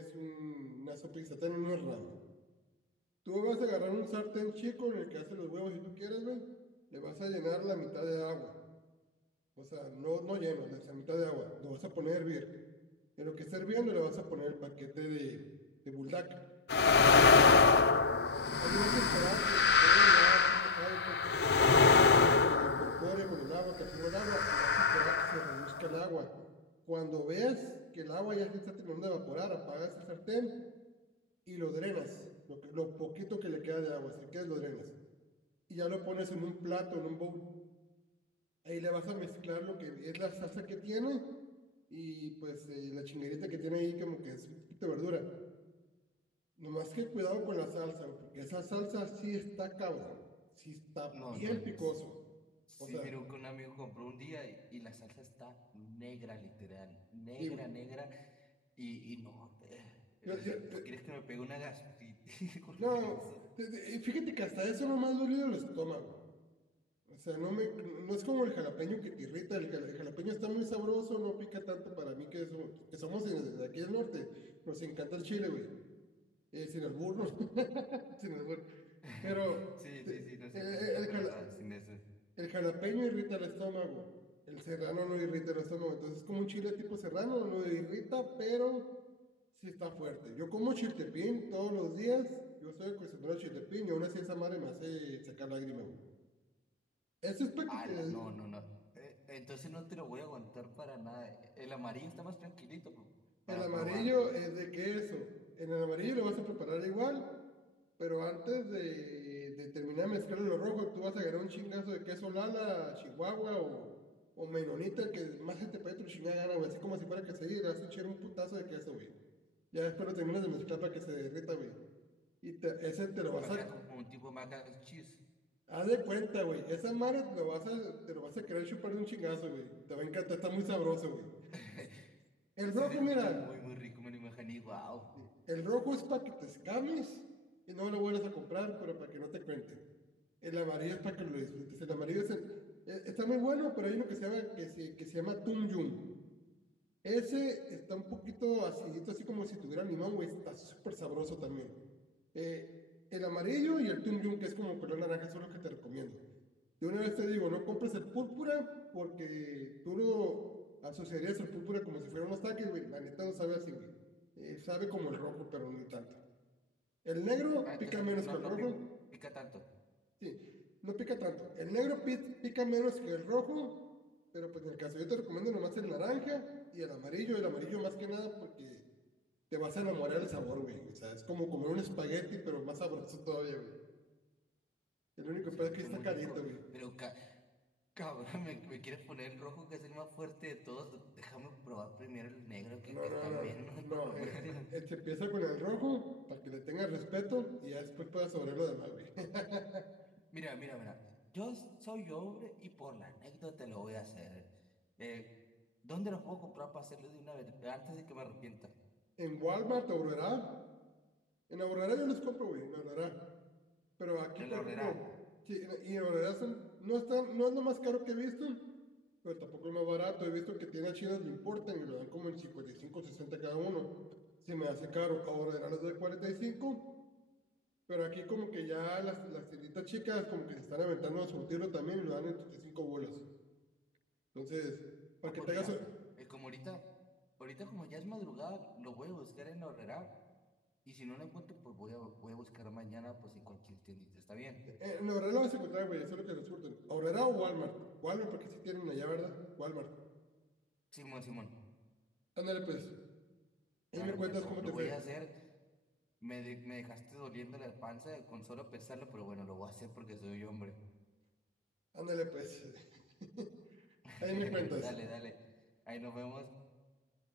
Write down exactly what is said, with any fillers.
Es un, una sopa instantánea, no es ramen. Tú vas a agarrar un sartén chico en el que haces los huevos si tú quieres, güey. Le vas a llenar la mitad de agua. O sea, no, no lleno, la mitad de agua. Lo vas a poner a hervir. En lo que está hirviendo le vas a poner el paquete de, de buldak. Ahí vas a esperar que incorpore con el agua, que ponga el agua, y vas a esperar que se reduzca el agua. Cuando veas que el agua ya se está terminando de evaporar, apagas el sartén y lo drenas, lo, que, lo poquito que le queda de agua, si quieres lo drenas. Y ya lo pones en un plato, en un bowl. Ahí le vas a mezclar lo que es la salsa que tiene y pues eh, la chinguerita que tiene ahí como que es un poquito de verdura. Nomás que cuidado con la salsa, porque esa salsa sí está cabrón, sí está no, bien no, picoso. O sí, sea, pero que un amigo compró un día y, y la salsa está negra, literal, negra, sí, negra, y, y no, yo, yo, ¿tú quieres que me pegue una gastritis? No, fíjate que hasta eso nomás dolió el estómago. O sea, no, me, no es como el jalapeño que te irrita, el, el jalapeño está muy sabroso, no pica tanto para mí que, eso, que somos de aquí del norte, nos encanta el chile, güey. Eh, sin el burro, sin el burro. Pero sí, sí, sí, no sé, el, el, jala, sin eso. El jalapeño irrita el estómago, el serrano no irrita el estómago, entonces es como un chile tipo serrano, no irrita, pero sí está fuerte. Yo como chiltepín todos los días, yo soy acostumbrado al chiltepín y aún así esa madre me hace sacar lágrimas. Eso es prácticamente... Ah, no, no, no, eh, entonces no te lo voy a aguantar para nada. El amarillo está más tranquilito. El amarillo probar. Es de queso. En el amarillo lo vas a preparar igual, pero antes de, de terminar de mezclar lo rojo, tú vas a agarrar un chingazo de queso Lala, Chihuahua o, o Menonita, que más gente puede tu chingada gana, güey, así como si fuera quesadilla, le vas a echar un putazo de queso, güey. Ya después lo terminas de mezclar para que se derrita, güey. Y te, ese te lo vas a... como un tipo mac and cheese. Haz de cuenta, güey, esa madre te lo vas a, te lo vas a querer chupar de un chingazo, güey. Te va a encantar, está muy sabroso, güey. El rojo, sí, mira. Muy, muy rico, me lo imaginé, wow. El rojo es para que te escames y no lo vuelvas a comprar, pero para que no te cuente. El amarillo es para que lo disfrutes. El amarillo es el, está muy bueno, pero hay uno que se llama, que se, que se llama Tum Yum. Ese está un poquito acidito, así como si tuviera limón, güey. Está súper sabroso también. Eh, el amarillo y el Tum Yum, que es como color naranja, son los que te recomiendo. De una vez te digo, no compres el púrpura porque tú lo asociarías el púrpura como si fuera unos taques, güey. La neta no sabe así, güey. Eh, sabe como el rojo, pero no tanto. El negro ah, pica menos no, que el no, rojo. Pica, pica tanto. Sí, no pica tanto. El negro pica menos que el rojo, pero pues en el caso yo te recomiendo nomás el naranja y el amarillo. El amarillo más que nada porque te vas a enamorar del sabor, güey. O sea, es como comer un espagueti, pero más sabroso todavía, güey. El único pedo es que está carito, güey. Pero ca cabrón, me, me quieres poner el rojo, que es el más fuerte de todos. Déjame probar primero el negro, que, no, que no, también no, no, no eh, eh, se empieza con el rojo para que le tengas respeto y ya después puedas sobre lo demás, güey. Mira, mira, mira. Yo soy hombre y por la anécdota lo voy a hacer. Eh, ¿Dónde los puedo comprar para hacerlo de una vez, antes de que me arrepienta? En Walmart, Aurrera. En Aurrera yo los compro, güey, en Aurrera. Pero aquí, por ejemplo, sí, y en Aurrera son, no, están, no es lo más caro que he visto, pero tampoco es más barato. He visto que tiendas chinas lo importan y lo dan como en cincuenta y cinco, sesenta cada uno. Se me hace caro. Aurrera les doy cuarenta y cinco, pero aquí como que ya las, las tienditas chicas como que se están aventando a surtirlo también y lo dan en treinta y cinco bolas. Entonces, para que te hagas... Eh, como ahorita, ahorita como ya es madrugada, lo voy a buscar en Aurrera. Y si no lo encuentro, pues voy a, voy a buscar mañana, pues en cualquier tiendita, ¿está bien? Eh, en Aurrera lo vas a encontrar, güey, eso es lo que resulta. ¿Aurrera o Walmart? Walmart, porque sí tienen allá, ¿verdad? Walmart. Simón, Simón. Ándale, pues. Y me cuentas cómo te fue. Lo voy a hacer. Me, de, me dejaste doliendo la panza con solo pensarlo, pero bueno, lo voy a hacer porque soy hombre. Ándale, pues. Ahí me cuentas. Dale, dale. Ahí nos vemos.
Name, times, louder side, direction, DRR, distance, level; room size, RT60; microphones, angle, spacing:
voice 1, 0.0-2.1 3.3-6.4 6.9-8.5 9.6-12.5 13.2-15.4 15.9-16.2 18.6-26.3 26.9-27.6 27.9-30.5 31.5-32.1 32.5-34.8 35.7-37.4 38.6-41.2 41.9-45.3 46.6-50.2 50.6-52.1 52.8-53.1 57.4-57.6 60.2-60.8 62.8-63.2 63.6-66.1 67.1-74.2 74.7-75.7 76.5-78.6 79.2-79.6 80.1-80.2 80.5-81.3 82.4-84.0 84.5-88.8 89.6-92.3 92.6-96.0 97.2-98.2 103.5-105.3 105.6-107.2 108.0-113.9 114.4-119.1 119.7-121.7 122.4-123.6 125.7-131.3 132.6-133.4 135.5-137.2 137.7-139.6 140.4-142.4 142.9-146.0 147.0-151.7 152.3-152.6 153.1-156.2 156.8-158.7 158.9-160.4 160.8-163.9 164.4-166.0 167.0-167.7 167.9-168.7 170.2-170.3 170.8-173.7 174.3-176.4 176.7-178.8 179.5-183.7 185.2-186.6 192.8-193.5 193.8-196.0 196.3-199.8 209.2-210.5 211.5-213.1 214.0-215.0 215.5-218.6 219.2-223.9 224.5-226.8 227.9-232.4 232.6-233.1 234.3-234.8 235.2-235.8 244.8-247.7 248.0-249.9 252.4-252.9 253.9-254.9 261.9-262.8 263.4-263.5 264.2-264.8, equal, 35° right, 2 dB, 3.2 m, -39 dB
sound 1, 16.7-23.5 24.1-26.0, left 4 dB, 65° left, 0.9 m, -26 dB
voice 2, 51.1-51.9 52.7-58.5 58.8-60.5 60.8-63.4 79.0-82.0 97.7-98.6 98.9-103.1 103.5-104.2 123.3-125.2 131.5-132.2 132.8-135.1 167.6-168.7 169.1-169.6 185.2-186.4 186.7-187.4 188.0-194.7 200.3-201.0 201.3-204.4 205.0-205.3 205.8-208.7 214.4-215.0 235.3-235.7 236.2-236.8 237.4-240.1 240.9-244.6 250.9-251.5 254.0-255.5 256.2-260.7 264.0-265.3 265.9-266.6, equal, 5° left, 0 dB, 2.6 m, -49 dB
28.5 x 22.5 x 5.5 m, 1.2 s
head